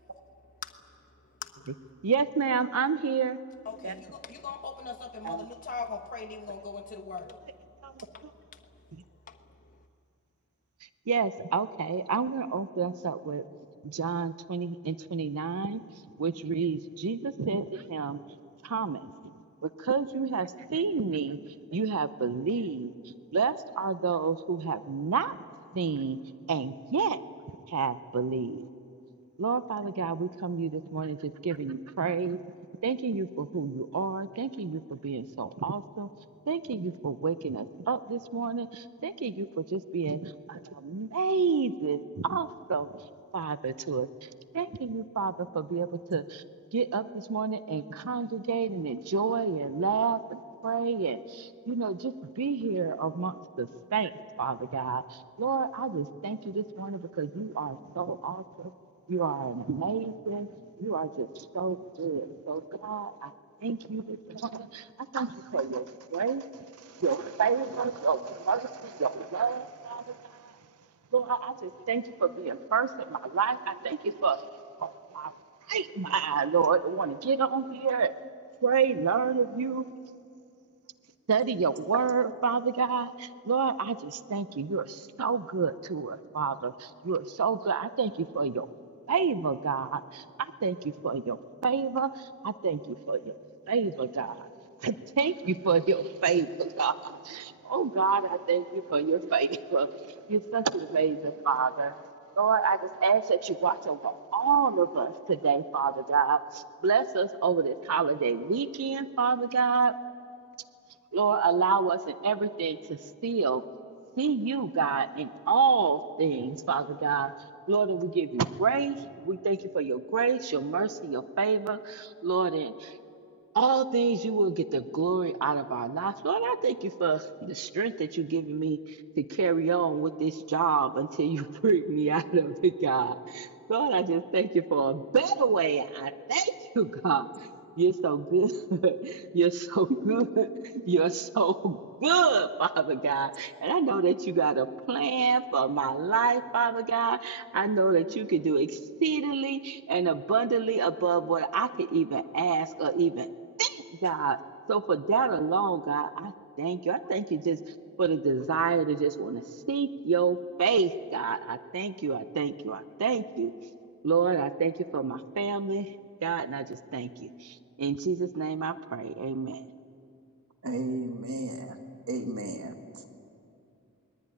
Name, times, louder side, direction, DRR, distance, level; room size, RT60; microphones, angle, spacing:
voice 1, 1.2-1.7 3.6-8.2 8.5-9.9, left 5 dB, 35° left, 6 dB, 1.2 m, -41 dB
voice 2, 2.0-3.4 3.8-3.9 5.2-5.4 7.8-7.9 11.1-13.4 13.8-15.8 16.2-18.2 18.6-19.1 19.6-21.4 21.7-22.9 23.3-25.4 25.7-26.2 26.5-27.2 27.7-28.7 29.4-32.4 32.8-36.1 36.5-42.9 43.3-44.1 44.5-46.4 46.7-54.1 54.4-55.0 55.4-58.7 59.1-60.5 60.8-61.3 61.5-63.3 63.6-64.9 65.1-65.8 66.1-66.4 67.0-70.5 71.1-74.5 74.8-75.3 75.7-78.1 78.6-79.9 81.3-88.7 89.1-93.3 93.7-94.5 94.8-101.9 102.4-109.9 111.1-113.6 114.2-117.3 117.7-122.9 123.5-128.8 129.2-137.3 137.8-140.5 140.9-153.3 153.6-154.4 154.7-156.3 156.6-157.6 158.0-163.5 164.0-165.9 166.2-169.6, right 5 dB, 85° right, 15 dB, 0.7 m, -28 dB
voice 3, 170.6-171.8 172.1-173.1, right 2 dB, 70° right, 7 dB, 1.7 m, -34 dB
26.5 x 20.5 x 9.8 m, 2.5 s
head